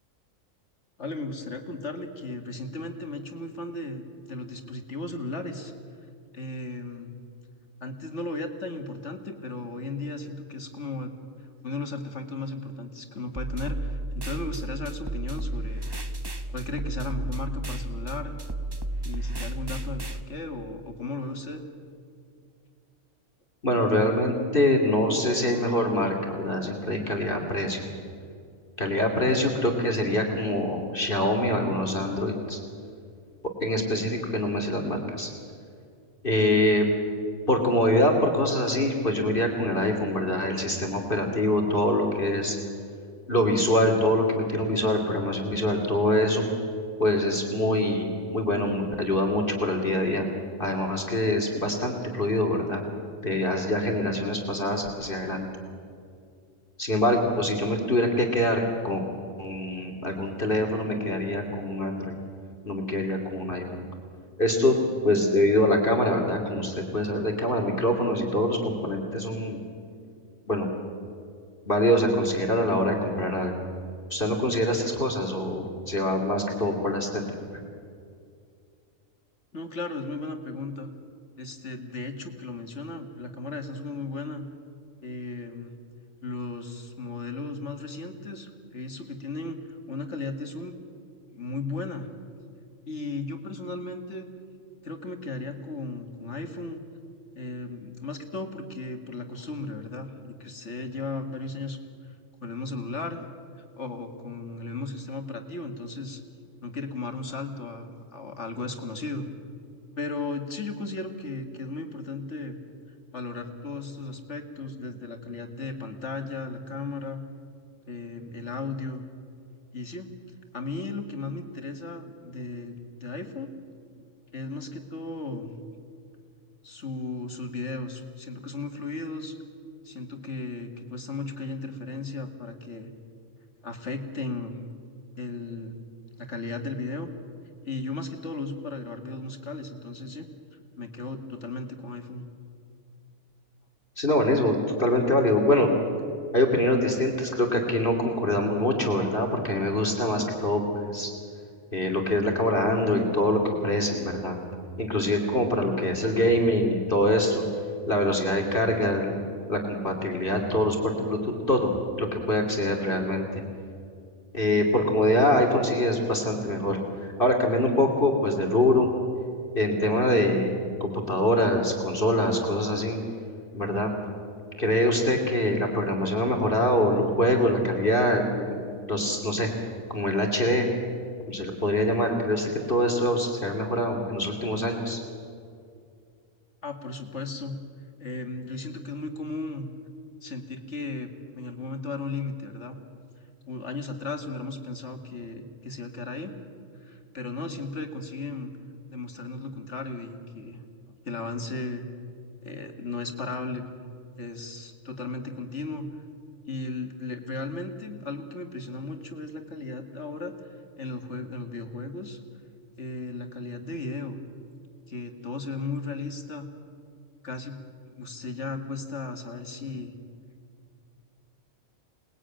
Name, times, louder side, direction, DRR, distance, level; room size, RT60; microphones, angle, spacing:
voice 1, 1.0-5.7 6.3-7.1 7.8-11.1 11.4-15.9 16.5-18.4 19.0-21.6 79.5-80.9 81.4-84.4 85.0-85.7 86.2-90.7 91.3-92.1 92.9-94.3 94.8-96.8 97.4-101.8 102.4-103.2 103.6-106.2 106.6-109.3 109.9-112.6 113.1-117.2 117.9-119.1 119.7-120.1 120.5-123.5 124.0-124.1 124.3-125.5 126.6-129.3 129.8-132.9 133.6-134.6 135.2-135.8 136.2-137.1 137.6-140.2 140.5-142.3 186.6-187.6 188.0-189.7 190.2-192.8 193.5-196.3 196.8-198.5 198.9-200.6 200.9-201.8 202.4-203.7 204.2-205.9 206.5-212.2 212.8-214.2 214.9-216.5 217.2-217.6 218.0-219.9, left 3 dB, 60° left, 5 dB, 2.4 m, -35 dB
sound 1, 13.4-20.2, right 1 dB, 20° right, 1.0 m, -33 dB
voice 2, 23.6-27.9 28.8-32.6 33.6-35.3 36.2-36.9 37.5-42.6 43.3-46.5 47.0-50.2 50.6-52.8 53.2-55.5 56.8-59.0 59.4-62.1 62.7-63.8 64.4-69.6 70.5-70.7 71.7-73.6 74.1-77.2 77.5-77.6 144.0-145.7 146.3-151.1 151.7-154.4 154.8-157.4 157.9-161.7 162.0-163.4 164.3-168.9 169.5-170.5 170.8-173.0 173.5-173.9 174.6-179.5 179.9-180.7 181.3-185.0, left 1 dB, 45° left, 2 dB, 2.9 m, -24 dB
27.5 x 20.0 x 9.2 m, 2.4 s
omnidirectional pair, 1.3 m